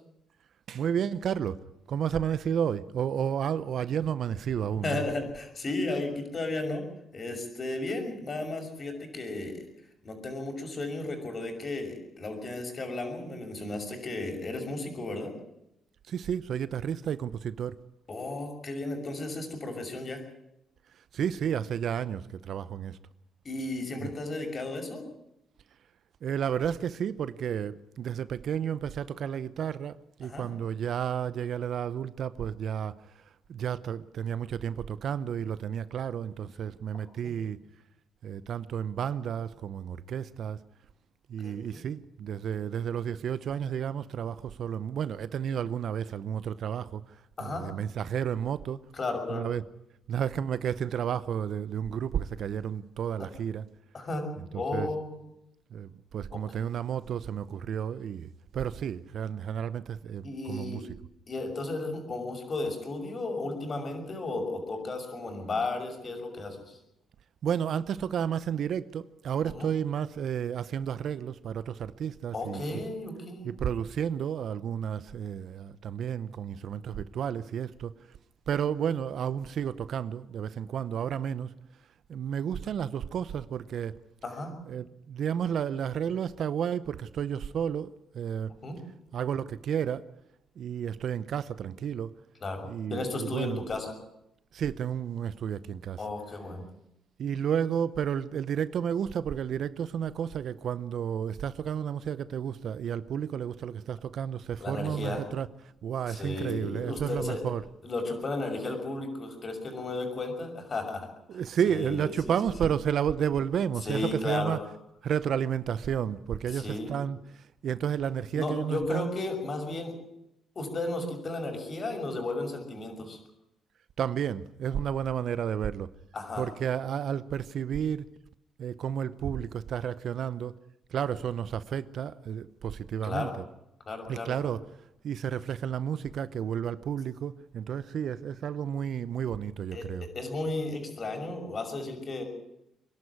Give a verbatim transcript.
Muy bien, Carlos. ¿Cómo has amanecido hoy? O, o a- o ayer no ha amanecido aún, ¿no? Sí, aquí todavía no. Este, bien, nada más, fíjate que no tengo mucho sueño y recordé que la última vez que hablamos me mencionaste que eres músico, ¿verdad? Sí, sí, soy guitarrista y compositor. Oh, qué bien, entonces es tu profesión ya. Sí, sí, hace ya años que trabajo en esto. ¿Y siempre te has dedicado a eso? Eh, la verdad es que sí, porque desde pequeño empecé a tocar la guitarra y Ajá. cuando ya llegué a la edad adulta, pues ya, ya to- tenía mucho tiempo tocando y lo tenía claro, entonces me metí eh, tanto en bandas como en orquestas Ok. y, y sí, desde, desde los dieciocho años, digamos, trabajo solo en... Bueno, he tenido alguna vez algún otro trabajo eh, de Ajá. mensajero en moto, Claro, una vez, claro. una vez que me quedé sin trabajo de, de un grupo que se cayeron toda la gira, Ajá. entonces... Oh, Eh, pues como ok. tenía una moto se me ocurrió y... Pero sí, gen- generalmente eh, como músico. ¿Y, y entonces eres un como músico de estudio últimamente o, o tocas como en bares? ¿Qué es lo que haces? Bueno, antes tocaba más en directo, ahora estoy Ujú. más eh, haciendo arreglos para otros artistas Ok, y, ok. y produciendo algunas eh, también con instrumentos virtuales y esto. Pero bueno, aún sigo tocando de vez en cuando, ahora menos. Me gustan las dos cosas porque Ajá. Eh, digamos, la, el arreglo está guay porque estoy yo solo, eh, Ujú. hago lo que quiera y estoy en casa tranquilo. Claro. Tienes tu Y, y estudio en tu bueno, casa. sí, tengo un, un estudio aquí en casa. Oh, qué bueno. Y luego, pero el, el directo me gusta porque el directo es una cosa que cuando estás tocando una música que te gusta y al público le gusta lo que estás tocando, se La forma una energía. retra... ¡Guau! Es Sí. increíble, eso es Usted lo se mejor. lo chupa la energía al público. ¿Crees que no me doy cuenta? Sí, la Sí, sí, sí, chupamos, pero sí. se la devolvemos. Es lo Sí, que se llama claro. retroalimentación, porque ellos Sí. están... Y entonces la energía que ellos No, yo nos creo dan, que más bien ustedes nos quitan la energía y nos devuelven sentimientos. también es una buena manera de verlo, Ajá. porque a- a- al percibir eh, cómo el público está reaccionando, claro, eso nos afecta eh, positivamente. Claro, claro, Y claro. claro, y se refleja en la música que vuelve al público. Entonces sí, es, es algo muy, muy bonito, yo E- creo. e- Es muy extraño. Vas a decir que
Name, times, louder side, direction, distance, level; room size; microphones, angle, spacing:
voice 1, 0.7-1.6 1.9-5.0 16.1-17.8 21.1-23.0 24.0-24.1 26.2-33.0 33.5-37.6 38.2-40.6 41.3-48.8 49.3-49.6 50.1-53.6 54.4-54.9 55.7-60.8 67.4-72.8 73.4-77.9 78.5-81.5 82.1-84.0 84.7-88.5 89.1-90.1 90.6-92.1 92.6-93.6 94.5-96.0 97.2-105.5 105.8-107.6 111.3-114.6 115.0-119.1 124.0-125.9 126.4-128.1 128.6-130.5 130.9-133.4 134.1-134.6 135.0-140.1, right 8 dB, 65° right, 0.8 m, -32 dB
voice 2, 4.8-6.8 7.1-9.6 10.0-15.3 18.1-20.2 23.4-25.0 30.2-30.5 37.2-37.3 41.4-41.9 47.4-47.7 48.9-49.5 53.9-54.3 54.5-55.2 56.3-56.6 60.2-60.8 61.3-66.8 69.6-69.7 72.3-73.5 84.2-84.5 88.6-88.8 92.4-93.9 96.0-96.7 104.6-105.2 106.1-107.5 107.8-112.7 113.8-114.6 116.5-116.9 118.3-119.9 120.5-123.2 126.1-126.5 133.0-133.3 133.9-134.5 139.7-139.8 140.1-142.2, left 2 dB, 40° left, 6.3 m, -34 dB
25.0 x 11.5 x 9.8 m
cardioid pair, 90°, 0 cm